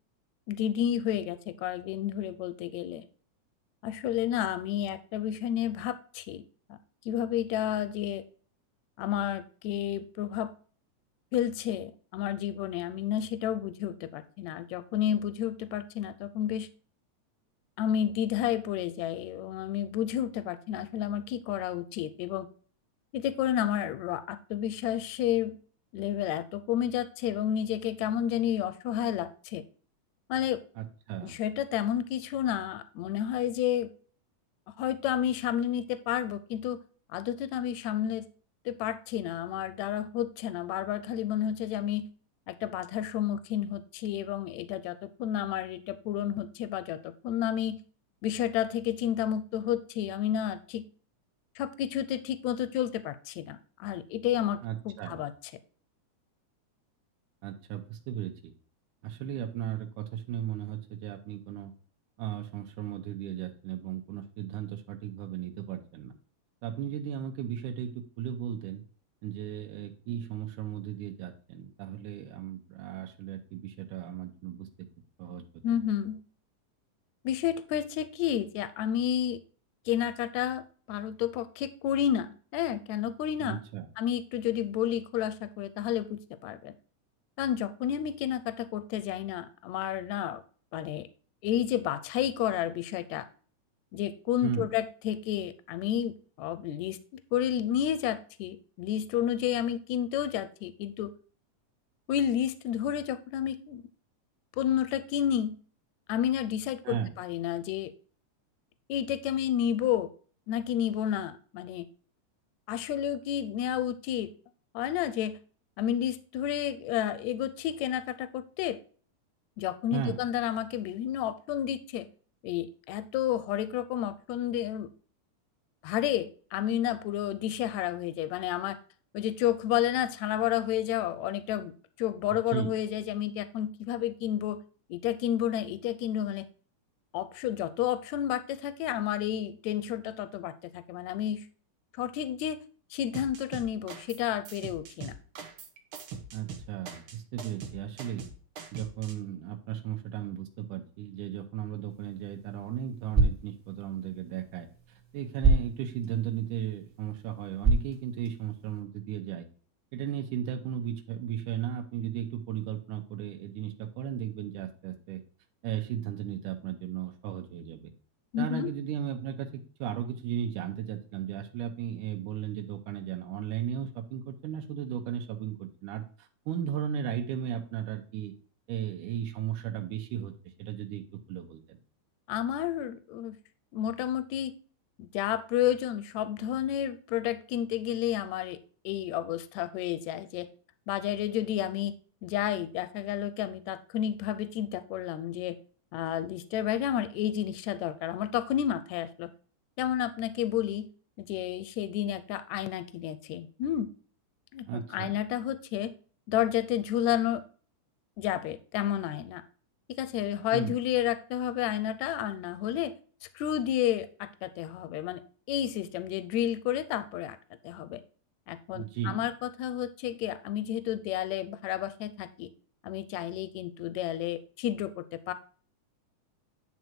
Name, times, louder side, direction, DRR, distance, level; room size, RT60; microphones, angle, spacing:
voice 1, 0.5-3.0 3.8-6.4 6.7-6.8 7.1-8.2 9.0-10.5 11.3-16.7 17.8-22.5 23.1-25.6 25.9-29.6 30.3-30.6 31.2-33.9 34.8-36.8 37.1-38.3 38.7-42.1 42.5-47.8 48.2-50.9 51.6-54.6 54.9-55.3 75.6-76.2 77.2-79.4 79.9-80.6 80.9-82.3 82.5-83.6 84.0-86.7 87.4-90.4 90.7-91.1 91.4-93.3 93.9-97.0 97.3-101.1 102.1-103.8 104.6-105.6 106.1-107.9 108.9-110.1 110.5-111.9 112.7-114.3 114.7-115.4 115.8-118.8 119.6-122.1 122.4-124.9 125.8-128.8 129.1-134.6 134.9-136.5 137.1-141.5 142.0-142.6 142.9-145.2 168.3-168.7 182.3-183.4 183.7-184.5 185.0-188.6 188.9-190.5 190.9-191.9 192.2-195.6 195.9-199.3 199.8-200.9 201.2-203.9 204.5-205.9 206.3-207.4 208.2-209.4 210.0-212.9 213.4-215.2 215.5-217.4 217.6-218.0 218.5-222.5 222.8-225.3, left 11 dB, 75° left, 13 dB, 1.8 m, -31 dB
voice 2, 30.8-31.4 54.6-55.3 57.4-58.5 59.0-61.7 62.2-66.1 66.6-68.8 69.2-74.9 75.2-75.5 83.4-83.9 94.4-94.7 106.8-107.1 119.9-120.2 132.5-132.7 146.3-148.3 148.7-154.7 155.1-159.5 159.9-165.2 165.6-167.9 168.4-178.3 178.7-180.3 180.6-181.0 181.3-181.8 204.7-205.2 210.5-210.8 218.7-219.3, right 10 dB, 80° right, 4 dB, 2.4 m, -35 dB
sound 1, 143.1-144.2 144.4-149.1, right 5 dB, 60° right, 1.5 m, -42 dB
sound 2, 151.9-158.8, right 3 dB, 15° right, 2.2 m, -30 dB
10.5 x 3.8 x 4.4 m, 0.41 s
omnidirectional pair, 3.6 m